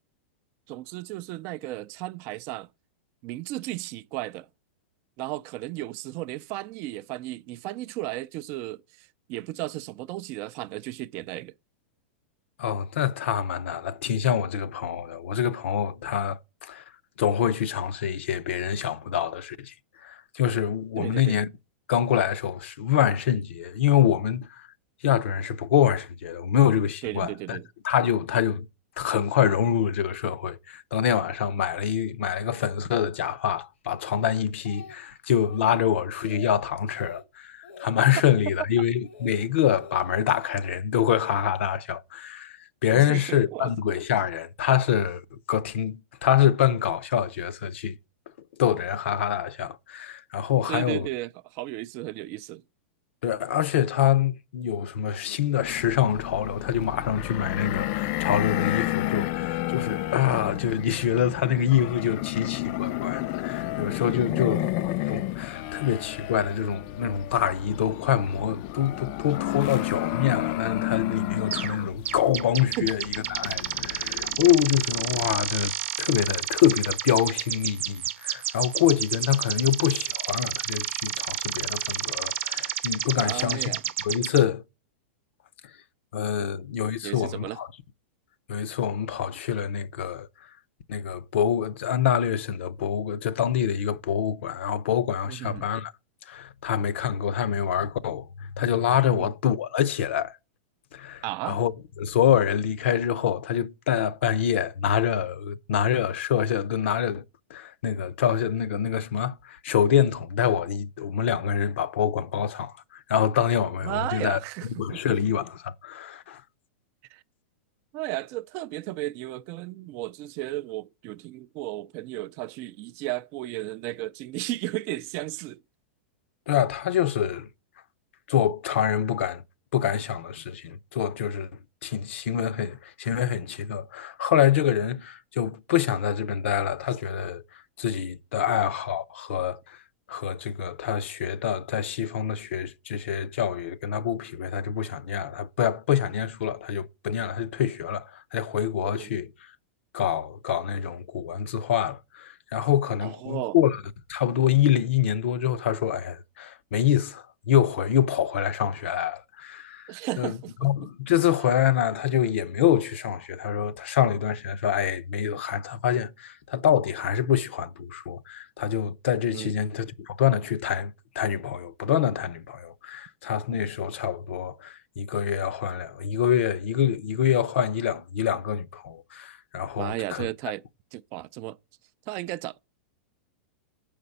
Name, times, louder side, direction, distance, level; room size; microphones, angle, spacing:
voice 1, 0.7-2.7 3.2-4.5 5.2-11.5 21.0-21.4 27.0-27.7 42.9-43.7 50.7-52.6 64.3-64.9 72.8-72.9 83.2-83.8 86.4-86.5 87.0-87.6 95.3-95.7 99.0-99.3 101.2-101.6 113.8-115.0 117.1-117.2 117.9-125.6 138.5-138.6 148.8-149.1 153.0-153.6 159.9-160.7 169.3-169.5 179.8-180.6 180.9-181.6 182.1-182.6, right 17 dB, 35° right, 0.3 m, -34 dB
voice 2, 12.6-16.8 17.2-19.7 20.0-21.5 21.9-24.6 25.0-27.6 27.8-28.7 29.0-47.9 48.6-51.1 53.2-64.7 65.1-83.7 84.0-84.6 86.1-87.7 88.5-90.3 90.9-95.9 96.3-98.3 98.6-100.4 100.9-101.7 102.0-107.2 107.5-114.4 114.8-116.4 126.5-127.5 128.3-129.4 129.7-131.5 131.8-137.4 137.8-139.8 140.1-149.3 149.9-153.8 154.1-180.3, left 10 dB, 70° left, 0.7 m, -25 dB
Speech, 34.2-35.2 35.4-35.8 36.2-36.6 36.9-37.2 37.6-37.9 38.3-38.6 39.0-39.4 39.8-40.6 41.4-41.6, left 7 dB, 90° left, 1.3 m, -45 dB
sound 1, 55.6-75.4, left 17 dB, 40° left, 0.3 m, -31 dB
sound 2, 71.5-71.8 72.0-84.4, right 10 dB, 85° right, 0.7 m, -31 dB
7.6 x 5.0 x 5.4 m
supercardioid pair, 150°, 7 cm